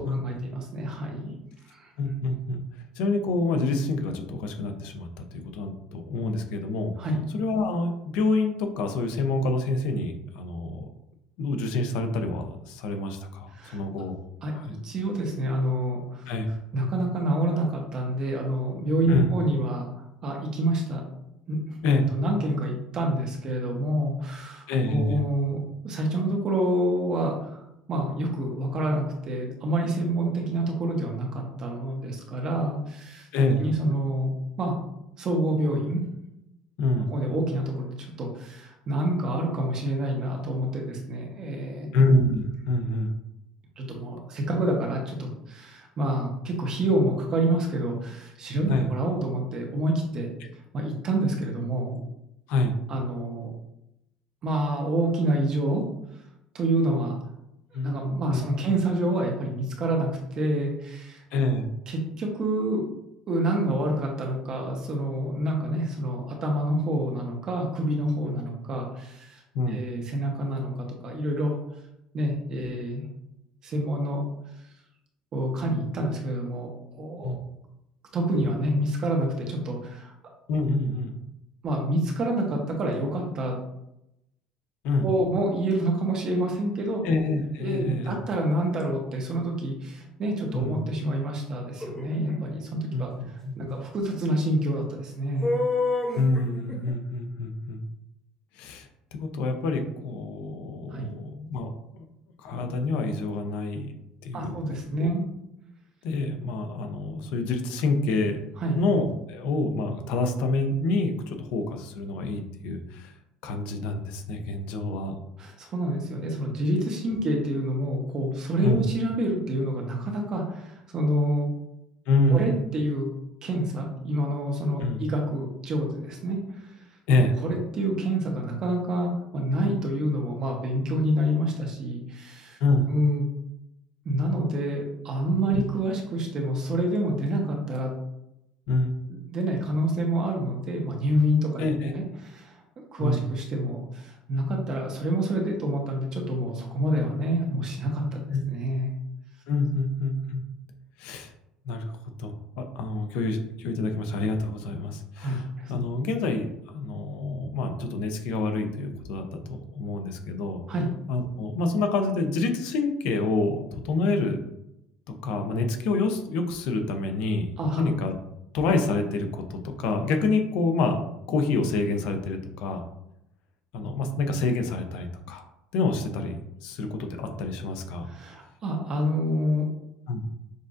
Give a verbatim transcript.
考えていますね。はい。うんうんうん、ちなみにこう、まあ、自律神経がちょっとおかしくなってしまったということだと思うんですけれども、はい。それはあの病院とかそういう専門家の先生にあのを受診されたりはされましたか？その後。あ、一応ですね、あの、はい。なかなか治らなかったんで、あの、病院の方うん。には、あ、行きました。ん、ええと、何軒か行ったんですけれども、ええええええ。おお、最初のところは、まあ、よく分からなくて、あまり専門的なところではなかったものですから、え先にそえ。の、まあ、総合病院うん。の方で大きなところでちょっとなんかあるかもしれないなと思ってですね、ええと、うんうん。うんうん。ちょっともうせっかくだからちょっと、まあ、結構費用もかかりますけど、調べはい。てもらおうと思って思い切って、ま、行ったんですけれども、はい。あの、まあ、大きな異常というのは、うん。なんか、まあ、うん。その検査上はやっぱり見つからなくて、ええ。結局、う何が悪かったのか、その、なんかね、その頭の方なのか、首の方なのか、うん。ええ、背中なのかとか、いろいろね、ええ、専門のお科に行ったんですけれども、おうん。特にはね、見つからなくてちょっと、うんうんうん。まあ、見つからなかったから良かったうん。とも言えるのかもしれませんけど、ええええええええ、だっええ。たらなんだろうってその時、ね、ちょっと思っうん。てしまいましたですよね。やっぱりその時うんは、なんか複雑な心境だったですね。うんうんうんうんうんうん。ってことはやっぱりはい。こう、まあ、体には異常がないっていあ、そうでうことすね。で、まあ、あの、そういう自律神経はい。のを、まあ、正すために、ちょっとフォーカスするのがいいっていう感じなんですね、現状は。そうなんですよね。その自律神経っていうのも、こう、それをうん。調べるっていうのがなかなか、その、うこれっん。ていう検査、今のそのうん。医学上でですね、ええ。これっていう検査がなかなか、ま、ないというのも、まあ、勉強になりましたし、うん。うん、なので、あんまり詳しくしても、それでも出なかったら、うん。出ない可能性もあるので、ま、入院とかええええ。ね、うん。詳しくしても、なかったらそれもそれでと思ったので、ちょっともうそこまではね、もうしなかったでうん。すね。うん、ふんふんふん。なるほど。あ、あの、共有し共有いただきましてありがとうございます。はい、ありがとうあの、現在、あの、まあ、ちょっと寝つきが悪いということだったと思うんですけど、はい、あの、まあ、そんな感じで自律神経を整えるとか、まあ、寝つきをよす良くするために、あ、はい、何かトライされていることとか、逆にこう、まあ、コーヒーを制限されているとか、あの、まあ、何か制限されたりとかっていうのをしてたりすることってあったりしますか？あ、あの、うん。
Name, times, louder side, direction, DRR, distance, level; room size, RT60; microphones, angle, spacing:
voice 1, 0.0-1.4 1.7-1.9 7.0-7.2 13.6-13.8 14.4-16.2 16.7-19.8 20.2-21.0 21.5-21.6 22.1-25.6 25.8-33.3 33.6-34.3 34.6-34.8 35.2-36.0 37.1-41.9 43.8-50.3 50.7-52.0 52.9-53.5 54.4-55.8 56.5-57.1 57.8-61.2 61.9-62.8 63.3-69.4 69.7-71.6 72.1-73.0 73.6-74.2 75.3-77.3 78.1-80.1 81.6-83.6 85.0-87.0 87.6-93.1 93.6-95.5 100.9-101.1 104.3-105.2 108.6-108.8 115.4-121.5 122.3-123.1 123.4-126.7 127.4-132.6 132.9-133.3 134.0-137.9 139.1-141.6 141.9-142.5 142.9-148.2 148.5-148.9 155.2-155.7 160.7-160.9 167.6-167.9 178.1-179.7, right 1 dB, 35° right, 0 dB, 0.9 m, -27 dB
voice 2, 2.0-2.6 3.0-6.9 7.3-10.9 11.4-14.2 14.5-14.7 16.3-16.5 19.1-19.3 21.8-22.1 24.7-25.2 33.3-33.7 36.8-37.1 41.9-43.1 48.7-48.9 52.5-52.7 57.7-58.4 61.3-61.7 69.5-69.8 72.6-72.7 77.2-77.4 80.5-81.2 84.8-85.1 87.0-88.2 90.5-90.8 92.9-93.8 96.1-97.8 98.5-102.1 102.4-103.9 104.2-104.5 105.0-105.1 106.0-108.5 108.8-113.1 113.4-115.2 118.6-118.8 122.1-122.6 124.8-125.0 127.1-127.4 132.6-132.9 135.5-135.7 138.7-139.0 141.6-141.9 143.0-143.2 148.3-148.4 149.5-150.4 151.0-151.3 151.6-151.9 152.2-156.5 156.7-160.6 161.1-164.4 165.1-167.5 167.8-168.1 168.5-171.0 171.3-172.8 173.7-175.5 175.7-176.4 176.6-178.1 180.1-180.2, left 2 dB, 75° left, 6 dB, 0.6 m, -27 dB
sound 1, 91.8-92.4 95.4-96.9, left 2 dB, 10° left, 0.7 m, -28 dB
6.4 x 2.5 x 2.5 m, 0.84 s
cardioid pair, 155°, 2 cm